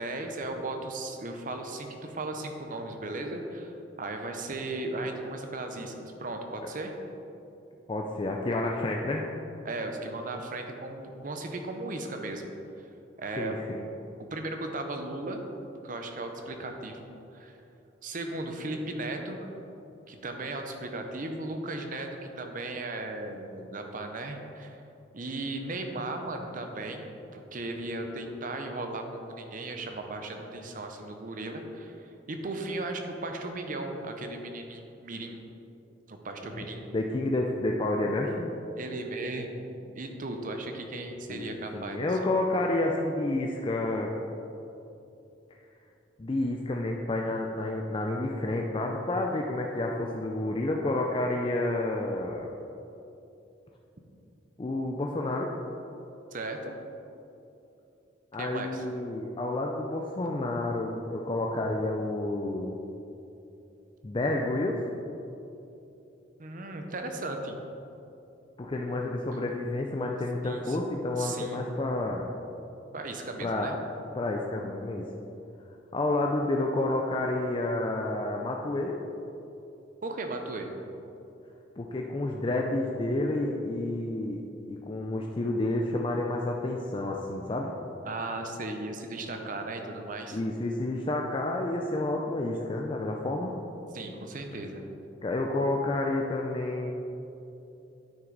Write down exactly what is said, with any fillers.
dez, aí eu boto, eu falo cinco, tu fala cinco nomes, beleza? Aí vai ser, a gente começa pelas iscas, pronto, pode ser? Pode ser. Aqui lá na frente, né? É, os que vão na frente vão, vão servir como isca mesmo. Sim, sim. É, o primeiro eu botava Lula, que eu acho que é autoexplicativo. Segundo, Felipe Neto, que também é autoexplicativo. Lucas Neto, que também é da Pané. E Neymar, mano, também, porque ele ia tentar enrolar com ninguém, ia chamar bastante atenção assim do gorila. E por fim, eu acho que o Pastor Miguel, aquele menininho Mirim, o Pastor Mirim. The King of the Power Rangers? Ele mesmo. E tu, tu acha que quem seria capaz disso? Eu colocaria assim de isca. De isca mesmo, vai na, na, na linha de frente, mas para ver como é que é a força do gorila, eu colocaria. O Bolsonaro. Certo. Quem Aí, mais? Ao lado do Bolsonaro, eu colocaria o Bear Grylls, Hum, interessante. porque ele manja de sobrevivência, mas tem muita Sim, força, então eu acho mais sim. pra, Pra isca mesmo, né? pra, pra isso que é mesmo. Ao lado dele eu colocaria Matuê, Por que Matuê? porque com os dreads dele e, e com o estilo dele chamaria mais atenção, assim, sabe? Ah, sei, ia se destacar, né? E tudo mais. Isso, e se destacar ia ser uma ótima isca, né? Da mesma forma. Sim, com certeza. Eu colocaria também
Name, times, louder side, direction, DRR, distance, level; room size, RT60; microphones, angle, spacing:
voice 1, 0.0-6.9 9.6-12.5 13.2-13.6 14.3-15.4 15.8-17.1 17.3-17.6 18.0-19.6 20.1-24.8 25.1-27.1 27.3-35.4 36.1-36.8 38.8-42.1 56.3-56.7 58.4-58.8 66.4-67.5 70.4-70.8 71.2-71.6 72.9-73.8 80.0-80.7 88.0-90.4 93.9-94.8, right 2 dB, 45° right, 4 dB, 0.7 m, -36 dB
voice 2, 7.9-9.3 13.4-13.9 36.9-38.5 41.3-44.1 46.2-52.5 54.6-55.5 58.3-62.8 64.0-64.8 68.6-72.3 73.4-73.7 74.2-75.1 75.9-79.0 81.8-84.4 84.7-87.7 90.3-93.5 95.2-96.9, left 2 dB, 25° left, 0 dB, 0.4 m, -30 dB
9.0 x 6.1 x 3.9 m, 2.9 s
head